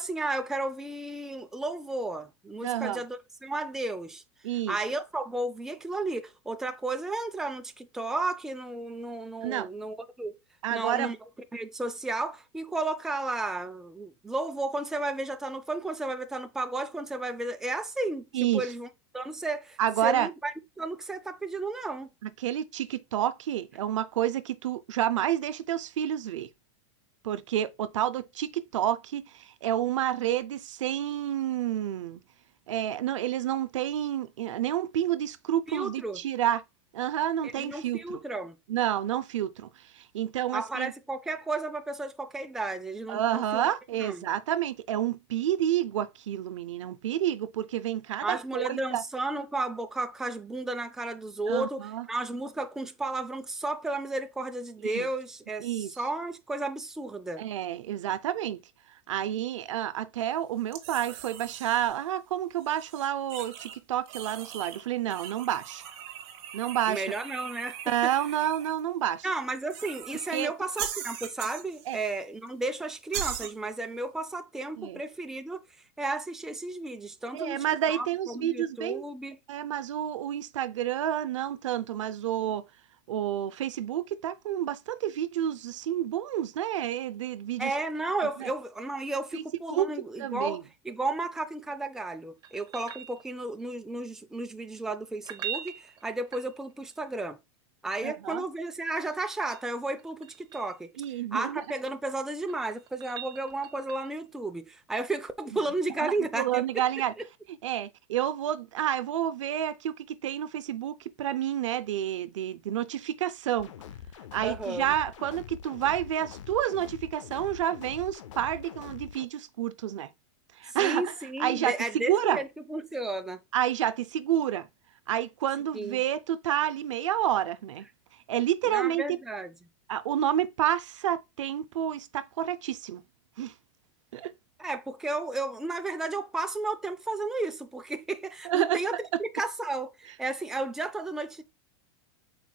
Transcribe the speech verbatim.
assim, ah, eu quero ouvir louvor, música de Aham. adoração a Deus. Aí Isso. eu só vou ouvir aquilo ali. Outra coisa é entrar no TikTok, no, no, no, Não. no outro, não, Agora, numa outra rede social e colocar lá louvor. Quando você vai ver, já tá no funk, quando você vai ver, tá no pagode, quando você vai ver. É assim, tipo, eles isso. vão dando, você, você Agora, não vai dando o que você tá pedindo, não. aquele TikTok é uma coisa que tu jamais deixa teus filhos ver. Porque o tal do TikTok é uma rede sem. É, não, eles não têm eh, nenhum pingo de escrúpulo de Filtro. tirar. Aham, não Eles tem não filtro. filtram. Não, não filtram. Então, assim, Aparece qualquer coisa para pessoa de qualquer idade. Eles não, não aham, filtram, não. exatamente. É um perigo aquilo, menina, é um perigo, porque vem cada As mulheres coisa. dançando com a boca, com as bundas na cara dos outros, Aham, as músicas com os palavrão que só pela misericórdia de isso, Deus, é isso. só coisa absurda. É, exatamente. Aí, a- até o meu pai foi baixar. Ah, como que eu baixo lá o TikTok lá no celular? Eu falei, não, não baixa. Não baixa. Melhor não, né? Não, não, não, não baixa. Não, mas assim, isso é meu Porque passatempo, sabe? é, É, não deixo as crianças, mas é meu passatempo é, preferido é assistir esses vídeos, tanto no é, mas daí TikTok tem uns como no vídeos bem. YouTube. É, mas o, o Instagram não tanto, mas o, o Facebook tá com bastante vídeos assim bons, né? É, De vídeos É, não, curtos, eu, né? eu, não, e eu fico Facebook pulando igual, também. igual um macaco em cada galho. Eu coloco um pouquinho no- nos, nos, nos vídeos lá do Facebook, aí depois eu pulo pro Instagram. Aí é quando Aham. eu vejo assim, ah, já tá chata, eu vou e pulo pro TikTok. Ah, tá Uhum. pegando pesada demais. Eu fico assim, ah, vou ver alguma coisa lá no YouTube. Aí eu fico pulando de galho em Pulando galho. de galho em galho. É, eu vou, ah, eu vou ver aqui o que que tem no Facebook para mim, né, de, de, de notificação. Aí tu Aham. já, quando que tu vai ver as tuas notificações, já vem uns par de, de vídeos curtos, né? Sim, Aí sim, de- já te é desse segura, jeito que funciona. aí já te segura. Aí quando Sim, vê, tu tá ali meia hora, né? É não é literalmente, verdade. a- o nome passatempo está corretíssimo. É, porque eu, eu, na verdade, eu passo meu tempo fazendo isso, porque não tem outra explicação. É assim, é o dia todo, a noite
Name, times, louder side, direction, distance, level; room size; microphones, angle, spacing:
voice 1, 0.0-4.2 4.7-10.4 10.7-11.2 11.5-18.3 18.5-18.9 19.1-22.1 35.7-36.2 37.4-38.6 40.5-43.7 44.0-44.3 48.2-57.4 66.9-68.1 69.2-75.6 76.0-79.4 87.6-97.4 97.8-100.9 101.3-106.6 114.4-114.9 120.7-123.4 125.7-126.0 128.6-129.5 134.6-141.4, right 2 dB, 5° right, 0.3 m, -33 dB
voice 2, 2.6-3.0 4.4-4.8 9.4-9.7 10.6-11.1 18.3-18.7 19.8-20.3 22.2-26.5 27.2-32.2 32.7-36.6 36.9-38.2 38.7-39.7 40.0-40.9 43.1-49.0 51.5-52.1 54.8-55.1 55.6-55.9 57.4-58.6 59.1-65.8 66.5-67.0 67.9-69.3 70.3-70.5 71.9-72.0 74.8-75.0 77.3-79.0 79.5-82.6 83.1-87.7 88.4-88.5 89.3-89.4 89.7-89.9 90.2-90.6 98.0-98.4 101.0-101.6 105.5-105.6 106.0-107.1 107.5-113.7 114.3-120.1 120.6-121.1 121.4-122.4 123.5-124.7 125.1-127.8 128.3-129.0 129.9-133.0 133.4-133.5 134.1-134.3 138.4-138.8, right 11 dB, 90° right, 0.5 m, -29 dB
sound 1, 60.7-62.0 62.6-63.8 64.1-64.8 65.1-68.7 69.7-70.5 70.7-72.2 72.5-72.6 73.1-73.5, right 9 dB, 55° right, 1.1 m, -40 dB
sound 2, 92.4-93.7 95.1-97.0 99.1-100.8 102.2-104.3 107.0-107.1, right 9 dB, 30° right, 0.8 m, -42 dB
sound 3, 113.6-119.3, left 9 dB, 85° left, 0.5 m, -44 dB
4.6 x 4.0 x 2.2 m
supercardioid pair, 130°, 15 cm